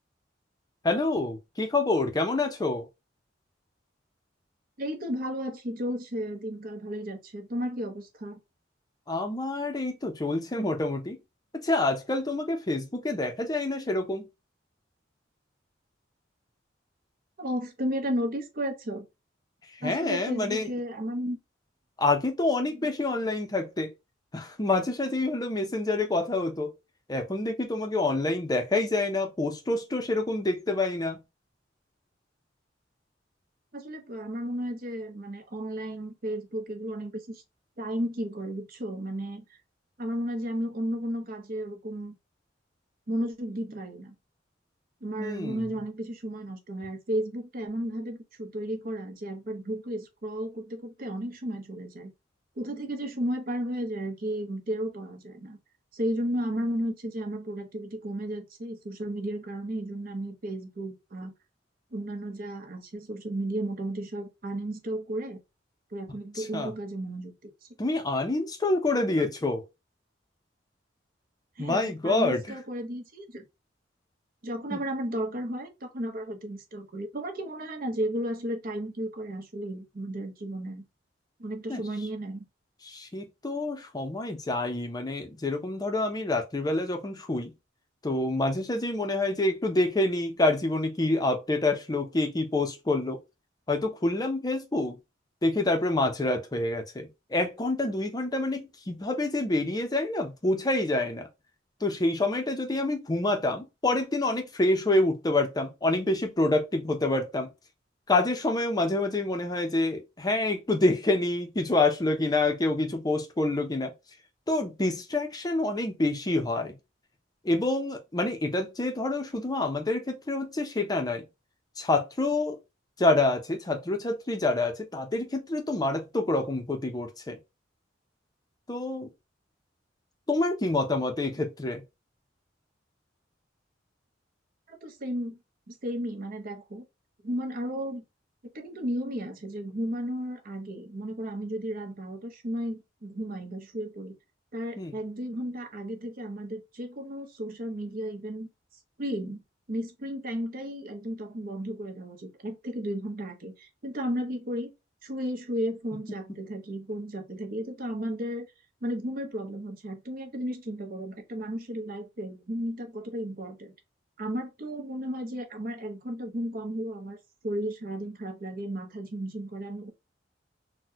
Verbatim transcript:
Hello, কি খবর? কেমন আছো? এই তো ভালো আছি, চলছে। দিনকাল ভালোই যাচ্ছে। তোমার কি অবস্থা? আমার এই তো চলছে মোটামুটি। আচ্ছা, আজকাল তোমাকে ফেসবুকে দেখা যায় না সেরকম। ওফ, তুমি এটা নোটিস করেছো? আসলে হ্যাঁ, মানে ফেসবুকে আমার আগে তো অনেক বেশি অনলাইন থাকতে। মাঝে সাঝেই হলো মেসেঞ্জারে কথা হতো। এখন দেখি তোমাকে অনলাইন দেখাই যায় না, পোস্ট টোস্টও সেরকম দেখতে পাই না। আসলে আমার মনে হয় যে মানে অনলাইন ফেসবুক এগুলো অনেক বেশি টাইম কিল করে, বুঝছো? মানে আমার মনে হয় যে আমি অন্য কোনো কাজে ওরকম মনোযোগ দিতে পারি না। আমার হুম। মনে হয় যে অনেক বেশি সময় নষ্ট হয়। আর ফেসবুকটা এমন ভাবে কিছু তৈরি করা যে একবার ঢুকলে স্ক্রল করতে করতে অনেক সময় চলে যায়। কোথা থেকে যে সময় পার হয়ে যায় আর কি টেরও পাওয়া যায় না। সেই জন্য আমার মনে হচ্ছে যে আমার প্রোডাক্টিভিটি কমে যাচ্ছে এই সোশ্যাল মিডিয়ার কারণে। এই জন্য আমি ফেসবুক বা অন্যান্য যা আছে সোশ্যাল মিডিয়া মোটামুটি সব আনইনস্টল করে তো এখন একটু আচ্ছা, অন্য কাজে মনোযোগ দিচ্ছি। তুমি আনইনস্টল করে দিয়েছো? হ্যাঁ, মাই গড! আনইনস্টল করে দিয়েছি। যখন আবার আমার দরকার হয় তখন আবার হয়তো ইনস্টল করি। তোমার কি মনে হয় না যে এগুলো আসলে টাইম কিল করে? আসলে আমাদের জীবনে অনেকটা সময় নিয়ে নেয়। সে তো সময় যাই, মানে যেরকম ধরো আমি রাত্রিবেলা যখন শুই, তো মাঝে সাঝেই মনে হয় যে একটু দেখে নিই কার জীবনে কি আপডেট আসলো, কে কি পোস্ট করলো। হয়তো খুললাম ফেসবুক, দেখি তারপরে মাঝরাত হয়ে গেছে। এক ঘন্টা দুই ঘন্টা মানে কিভাবে যে বেরিয়ে যায় না, বোঝাই যায় না। তো সেই সময়টা যদি আমি ঘুমাতাম, পরের দিন অনেক ফ্রেশ হয়ে উঠতে পারতাম, অনেক বেশি প্রোডাক্টিভ হতে পারতাম। কাজের সময়ও মাঝে মাঝেই মনে হয় যে হ্যাঁ, একটু দেখে নি কিছু আসলো কিনা, কেউ কিছু পোস্ট করলো কিনা। তো ডিস্ট্রাকশন অনেক বেশি হয়। এবং মানে এটা যে ধরো শুধু আমাদের ক্ষেত্রে হচ্ছে সেটা নয়, ছাত্র যারা আছে, ছাত্রছাত্রী যারা আছে, তাদের ক্ষেত্রে তো মারাত্মক রকম ক্ষতি করছে। তো তোমার কি মতামত এই ক্ষেত্রে? এটা তো সেম সেমই। মানে দেখো, ঘুমান আরো একটা কিন্তু নিয়মই আছে যে ঘুমানোর আগে মনে করো আমি যদি রাত বারোটার সময় ঘুমাই বা শুয়ে পড়ি, তার হুম। এক দুই ঘন্টা আগে থেকে আমাদের যে কোনো সোশ্যাল মিডিয়া ইভেন স্ক্রিন মানে স্ক্রিন টাইমটাই একদম তখন বন্ধ করে দেওয়া উচিত, এক থেকে দুই ঘন্টা আগে। কিন্তু আমরা কি করি? শুয়ে শুয়ে ফোন চাপতে থাকি, ফোন চাপতে থাকি। এটা তো আমাদের মানে ঘুমের প্রবলেম হচ্ছে। আর তুমি একটা জিনিস চিন্তা করো, একটা মানুষের লাইফে ঘুমটা কতটা ইম্পর্টেন্ট। আমার তো মনে হয় যে আমার এক ঘন্টা ঘুম কম হলেও আমার শরীর সারাদিন খারাপ লাগে, মাথা ঝিমঝিম করে। আমি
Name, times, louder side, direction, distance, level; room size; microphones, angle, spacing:
voice 1, 0.8-2.9 9.1-11.2 11.6-14.3 19.8-20.7 22.0-23.9 24.3-26.7 27.1-31.2 45.2-45.6 66.4-66.7 67.8-69.6 71.6-72.4 74.7-74.8 81.7-81.8 82.9-87.5 88.0-93.2 93.7-95.0 95.4-101.3 101.8-107.5 108.1-113.9 114.5-116.7 117.4-121.2 121.8-122.6 123.0-127.4 128.7-129.1 130.3-131.8 144.8-145.0, left 2 dB, 20° left, 0.5 m, -27 dB
voice 2, 4.8-8.4 17.4-19.1 19.8-21.4 22.7-22.9 33.7-37.4 37.8-39.6 40.0-42.2 43.1-44.1 45.0-52.1 52.6-55.6 55.9-61.3 61.9-65.4 65.9-67.7 69.1-69.2 71.6-73.4 74.4-80.8 81.4-82.4 134.7-135.4 135.7-136.9 137.2-138.0 138.5-144.2 144.5-148.5 149.0-149.4 149.7-154.7 155.0-158.5 158.8-163.7 164.2-167.2 167.4-169.9, right 1 dB, 50° right, 0.8 m, -34 dB
4.1 x 2.1 x 2.7 m
head